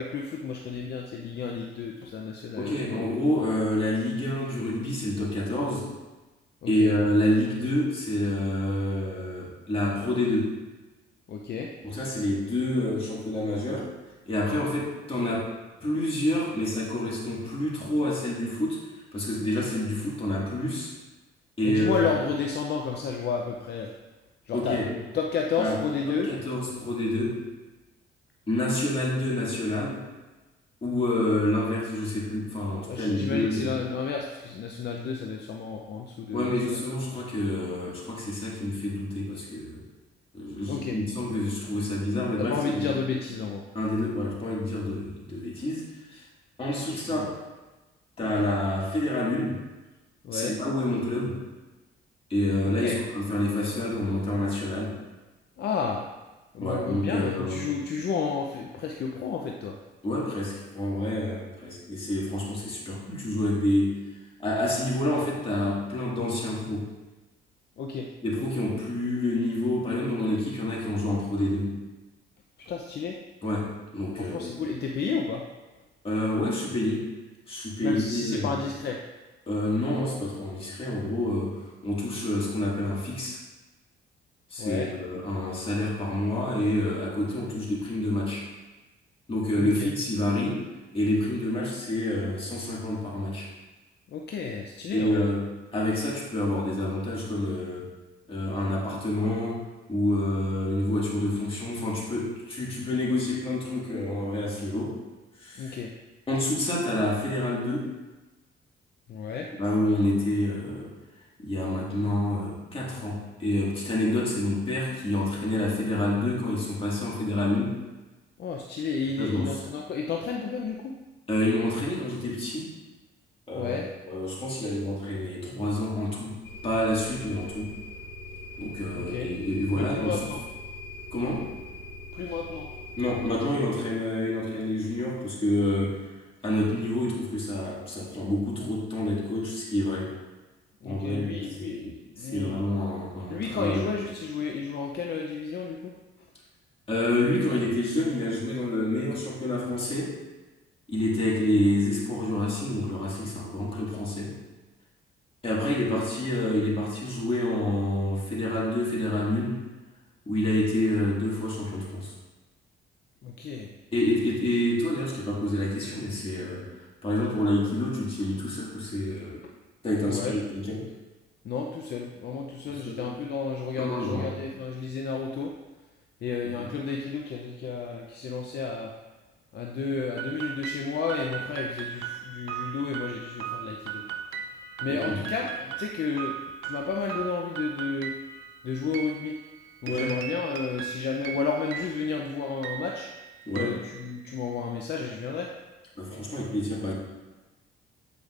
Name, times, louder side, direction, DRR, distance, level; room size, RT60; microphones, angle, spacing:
voice 1, 0.0-3.0 6.6-6.9 11.3-11.7 21.6-23.9 24.5-24.8 25.1-26.3 32.9-36.8 40.7-41.0 42.4-43.6 46.8-47.3 48.2-48.3 50.2-50.5 52.8-53.0 55.6-56.0 56.5-59.7 67.8-68.1 72.7-73.2 74.2-75.4 77.8-79.0 84.6-84.9 89.6-89.9 94.1-95.3 105.6-105.9 109.1-109.5 118.4-120.9 123.5-123.9 128.9-129.3 129.7-130.4 132.1-132.7 140.8-142.6 143.3-145.9 163.2-163.7 170.0-170.3 171.4-175.5 176.2-178.9 179.5-184.0 184.8-186.3 186.6-188.1 188.6-189.3 189.8-193.1 193.5-195.5, left 5 dB, 55° left, 1 dB, 0.6 m, -32 dB
voice 2, 2.6-5.9 6.7-10.6 11.8-13.9 14.3-15.5 15.8-20.9 21.6-22.0 24.5-24.9 25.6-27.4 28.5-30.0 30.8-33.7 36.3-39.8 40.3-42.9 43.7-46.2 46.6-47.4 48.2-49.6 50.3-51.4 52.3-55.0 56.6-57.7 60.0-64.0 64.4-66.9 68.2-71.8 73.4-74.7 76.0-77.1 77.5-78.6 79.5-83.4 84.5-88.5 89.3-90.6 90.9-93.5 94.9-97.9 98.3-99.6 99.9-105.0 105.4-105.8 106.3-107.9 109.6-110.9 111.4-117.8 119.2-119.6 121.3-122.7 123.5-123.8 124.1-126.4 126.6-127.8 128.6-130.3 131.1-131.5 133.0-136.0 136.4-140.2 140.8-143.9 146.9-150.2 150.9-154.4 155.4-159.7 160.3-162.1 163.9-166.7 167.0-169.4 169.8-170.9 172.7-173.0 173.8-174.3 176.6-176.7 184.9-185.2 189.9-190.2 193.5-193.7 196.0-196.9, left 1 dB, 30° left, -5 dB, 1.9 m, -28 dB
sound 1, 126.4-133.3, left 2 dB, 75° left, 2.0 m, -41 dB
sound 2, 180.2-194.6, right 7 dB, 80° right, 0.5 m, -38 dB
7.9 x 5.1 x 2.5 m, 1.1 s
cardioid pair, 90°, 20 cm